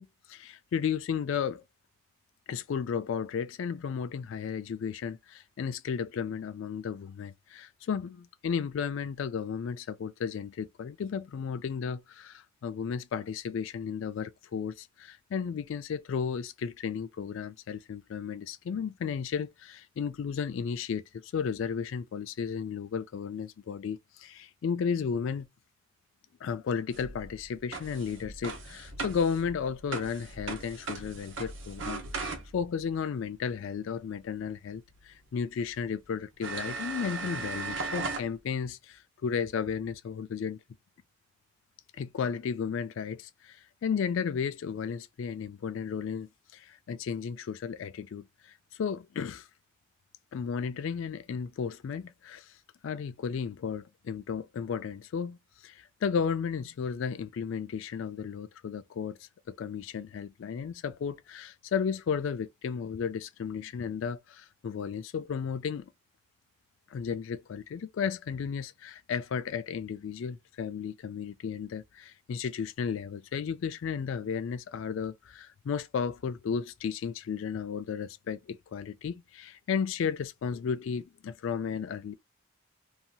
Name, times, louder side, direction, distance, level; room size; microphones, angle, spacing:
voice 1, 0.0-1.6 2.5-25.5 26.4-40.6 42.0-49.5 50.3-52.5 52.8-59.2 59.5-65.9 66.9-82.1, left 6 dB, 70° left, 0.3 m, -34 dB
sound 1, 26.9-32.8 35.0-35.1 35.7-35.8 36.4-38.3, right 4 dB, 65° right, 0.9 m, -38 dB
3.1 x 2.7 x 2.2 m
head